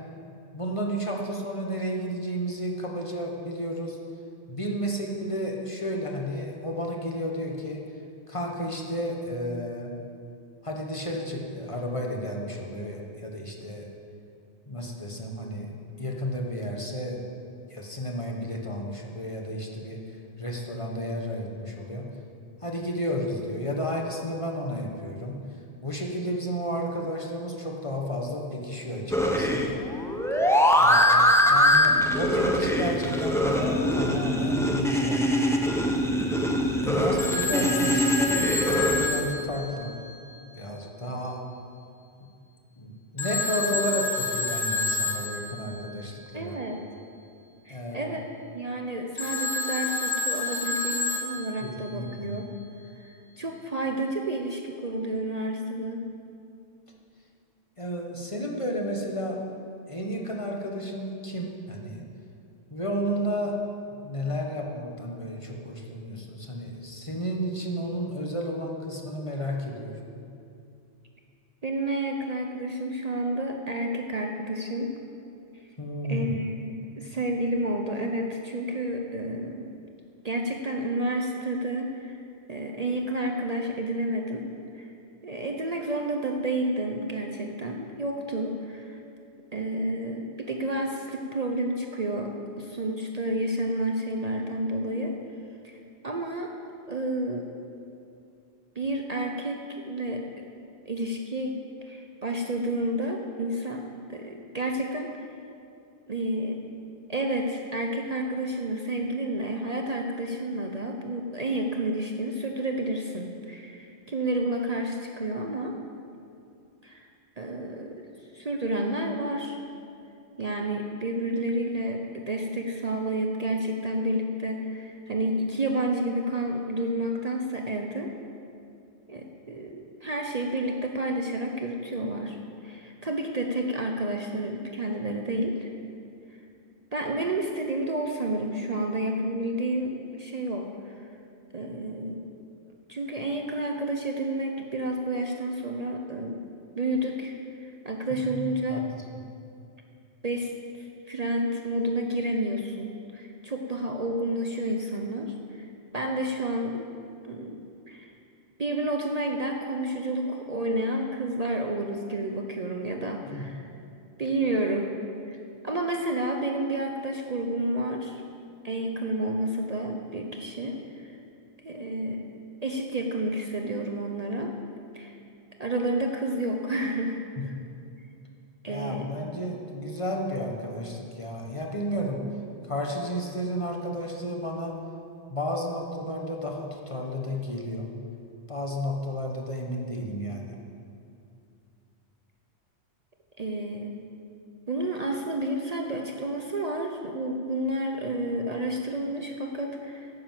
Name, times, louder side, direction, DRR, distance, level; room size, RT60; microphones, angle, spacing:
voice 1, 0.5-4.0 4.5-7.8 8.3-9.9 10.6-13.9 14.6-17.2 17.7-22.1 22.6-25.4 25.8-29.6 30.8-35.2 36.8-39.9 40.5-41.4 42.8-46.6 47.7-48.1 51.6-52.4 57.8-59.4 59.9-62.0 62.7-63.5 64.0-70.0 75.8-76.4 148.3-149.2 163.3-163.5 177.4-177.6 178.7-182.2 182.6-184.7 185.3-187.9 188.5-190.6, equal, 30° left, 0 dB, 1.4 m, -32 dB
sound 1, 29.1-39.1, equal, 5° left, 0.8 m, -23 dB
Telephone, 37.2-40.3 43.2-45.7 49.2-51.8, left 3 dB, 75° left, 2.7 m, -29 dB
voice 2, 46.3-46.8 47.6-48.3 48.5-52.4 53.0-56.0 71.6-74.9 76.0-79.7 80.2-82.2 82.5-84.5 84.7-84.9 85.2-88.8 89.5-95.1 95.6-95.8 96.0-96.5 96.9-97.5 98.7-100.4 100.9-101.6 101.8-103.8 104.1-105.2 106.1-106.6 107.1-115.8 116.8-117.1 117.4-118.1 118.3-119.6 120.4-128.1 129.1-135.7 136.9-141.0 141.5-142.2 142.9-146.4 146.8-147.4 147.6-148.8 150.2-150.5 150.8-155.7 155.9-156.9 157.2-158.1 158.6-163.6 164.2-164.9 165.3-165.4 165.6-168.2 168.6-171.2 171.6-172.2 172.6-174.5 174.9-175.2 175.6-177.5 178.6-179.1 193.4-193.9 194.7-200.1, right 1 dB, 40° right, 2 dB, 0.9 m, -30 dB
11.5 x 9.5 x 7.5 m, 2.5 s
omnidirectional pair, 1.1 m